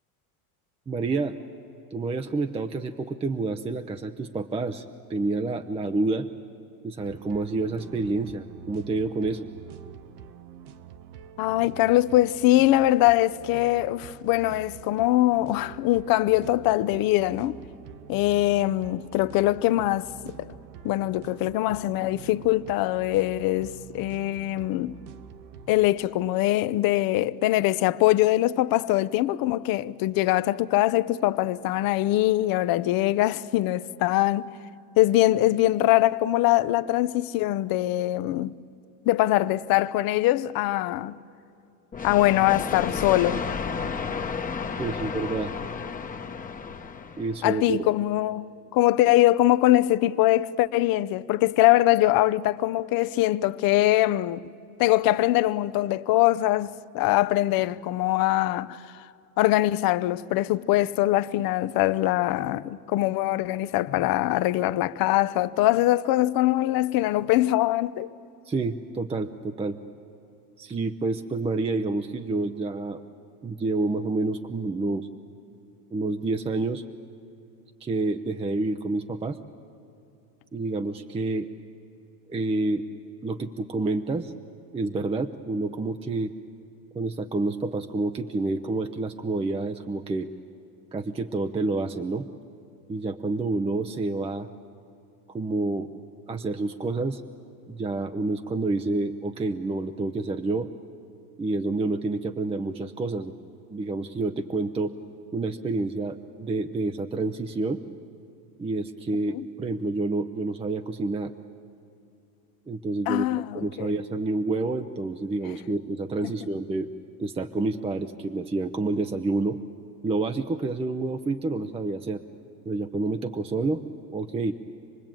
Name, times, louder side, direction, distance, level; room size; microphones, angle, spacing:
voice 1, 0.9-1.4 1.9-4.8 5.1-6.3 6.8-9.5 44.8-45.5 47.2-47.9 68.5-69.8 70.6-73.0 73.4-75.1 75.9-76.8 77.8-79.4 80.5-81.5 82.3-82.9 83.2-84.3 84.7-86.3 86.9-90.3 90.9-92.3 92.9-94.5 95.3-95.9 96.3-97.2 97.7-100.7 101.4-103.3 103.7-105.0 105.3-107.8 108.6-111.3 112.7-113.2 113.5-116.9 117.2-119.6 120.0-122.2 122.7-123.8 124.1-124.5, right 3 dB, 15° right, 0.7 m, -28 dB
sound 1, 7.0-25.9, right 9 dB, 85° right, 1.2 m, -46 dB
voice 2, 11.4-17.6 18.1-20.1 20.4-20.5 20.8-24.9 25.7-34.6 35.0-38.5 39.1-41.2 42.0-43.4 47.4-54.4 54.8-59.1 59.4-68.1 109.3-109.4 113.1-114.0 116.2-116.3, left 16 dB, 50° left, 0.8 m, -23 dB
sound 2, 41.9-47.6, left 5 dB, 20° left, 1.1 m, -32 dB
27.0 x 20.0 x 9.0 m
supercardioid pair, 110°, 45 cm